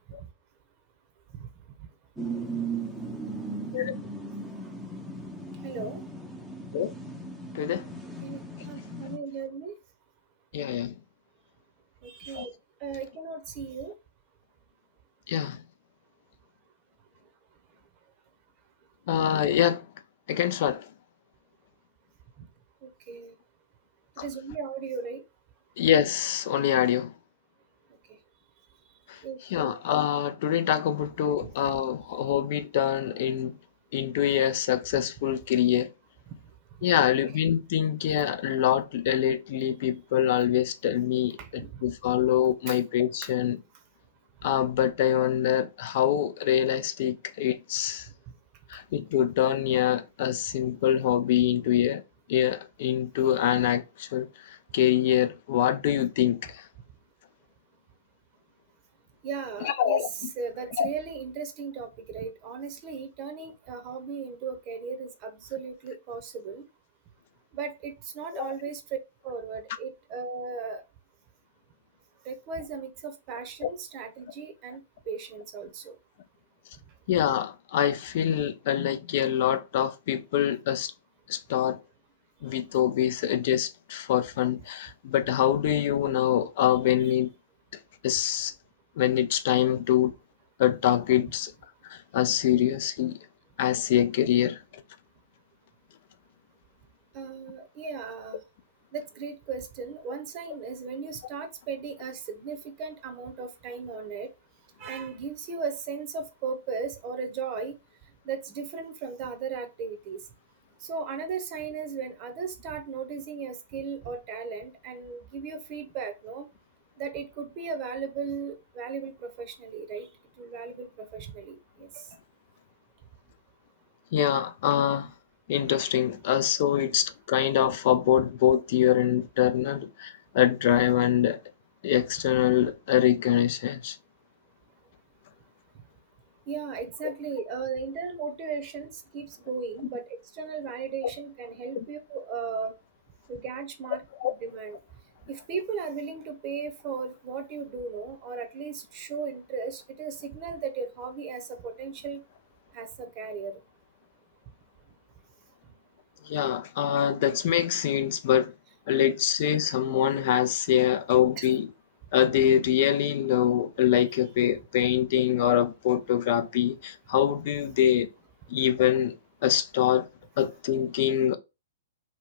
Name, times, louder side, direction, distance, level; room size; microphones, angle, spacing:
sound 1, 2.2-9.2, right 3 dB, ahead, 0.6 m, -37 dB
voice 1, 5.6-6.0 8.2-8.4 8.7-9.7 12.0-12.5 12.8-13.9 22.8-23.3 24.2-25.2 29.2-29.7 36.9-37.0 41.4-41.8 42.7-42.8 43.2-43.3 59.2-60.0 60.4-66.6 67.5-68.8 69.2-70.8 72.2-74.8 75.1-75.9 97.1-98.4 98.9-104.3 104.8-107.7 108.2-110.2 110.8-116.5 117.0-120.1 120.4-121.9 136.5-142.7 143.3-144.8 145.3-152.2 152.7-153.5 161.4-161.5, right 5 dB, 35° right, 0.8 m, -36 dB
voice 2, 7.5-7.9 10.5-10.9 12.3-12.5 15.3-15.6 19.1-19.8 20.3-20.9 25.8-27.1 29.1-33.6 33.9-35.9 36.8-43.6 44.4-48.1 48.7-52.0 52.3-56.7 59.6-60.1 60.8-60.9 68.3-68.5 73.6-73.7 77.1-80.9 81.3-81.8 82.4-87.3 88.0-88.5 89.0-90.1 90.6-91.5 91.9-93.2 93.6-94.6 124.1-125.1 125.5-131.4 131.8-134.0 137.0-137.1 141.7-141.8 144.2-144.3 156.2-158.5 158.9-161.7 162.1-168.1 168.5-169.2 169.4-170.1 170.4-171.4, left 11 dB, 55° left, 0.4 m, -24 dB
3.0 x 2.2 x 3.6 m
hypercardioid pair, 120°, 0 cm